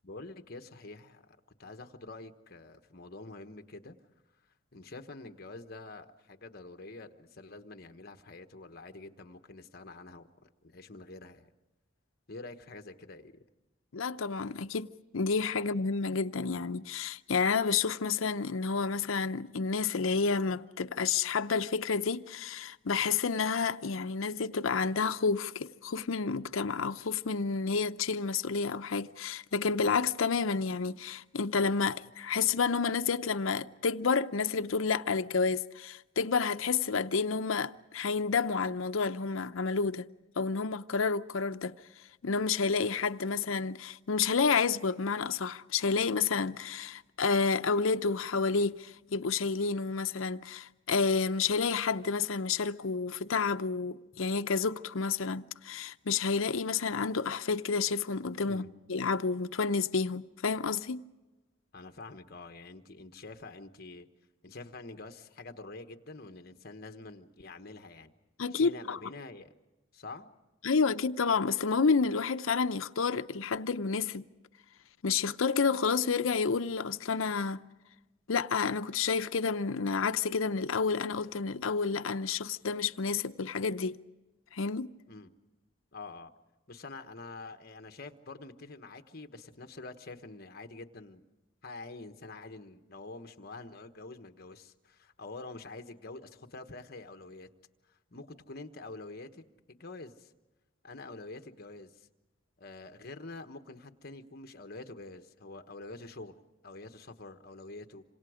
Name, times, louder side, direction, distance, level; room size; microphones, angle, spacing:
voice 1, 0.0-4.0 4.7-11.5 12.3-13.4 58.4-58.7 61.7-64.1 64.4-68.1 68.5-69.5 69.9-70.3 85.1-85.3 85.9-86.3 86.7-91.2 91.6-97.5 97.9-99.4 99.7-100.3 100.8-102.1 102.6-106.4 106.6-108.0, left 3 dB, 50° left, 1.3 m, -46 dB
voice 2, 13.9-40.1 40.4-41.7 42.2-58.6 58.9-61.0 68.4-69.0 70.6-74.2 75.0-77.6 78.3-84.0 84.5-84.9, left 5 dB, 85° left, 0.7 m, -30 dB
27.0 x 26.5 x 5.0 m
head